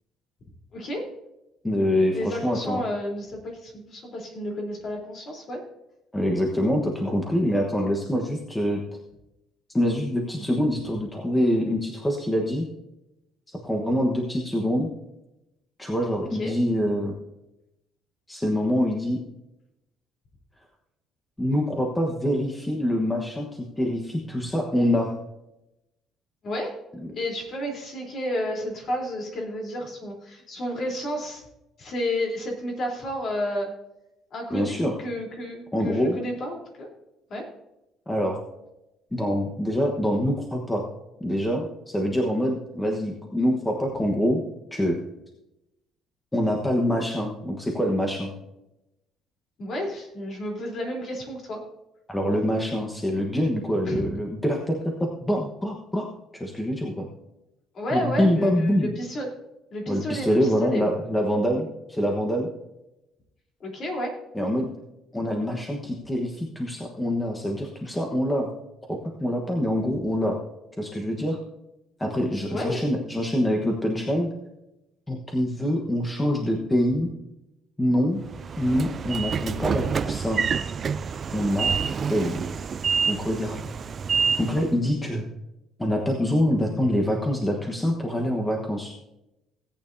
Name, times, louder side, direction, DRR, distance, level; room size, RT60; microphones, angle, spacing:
voice 1, 0.7-1.0 2.1-5.6 10.4-10.5 16.4-16.5 26.4-26.7 27.1-31.4 31.8-33.7 34.3-36.9 37.3-37.4 49.6-51.6 53.9-54.0 57.7-59.3 59.7-60.9 63.6-64.2 72.5-72.8, left 1 dB, 45° left, 0 dB, 3.6 m, -31 dB
voice 2, 1.6-2.8 6.1-8.8 9.7-12.7 13.5-14.9 15.8-17.1 18.3-19.2 21.4-25.1 27.0-27.1 34.5-35.0 35.7-36.2 38.1-38.4 39.1-40.8 41.2-44.4 44.7-45.0 46.3-48.3 52.1-56.1 56.3-57.1 57.9-58.9 59.9-62.5 64.3-64.7 65.1-68.5 69.2-70.4 70.8-71.4 72.0-74.3 75.1-77.1 77.8-78.2 78.6-80.4 81.3-81.7 82.1-82.4 83.1-83.6 84.1-85.3 85.8-88.9, equal, 10° left, 1 dB, 1.2 m, -25 dB
Train / Sliding door, 78.3-84.8, right 6 dB, 30° right, 0.4 m, -27 dB
17.5 x 9.0 x 2.7 m, 0.90 s
cardioid pair, 160°, 0 cm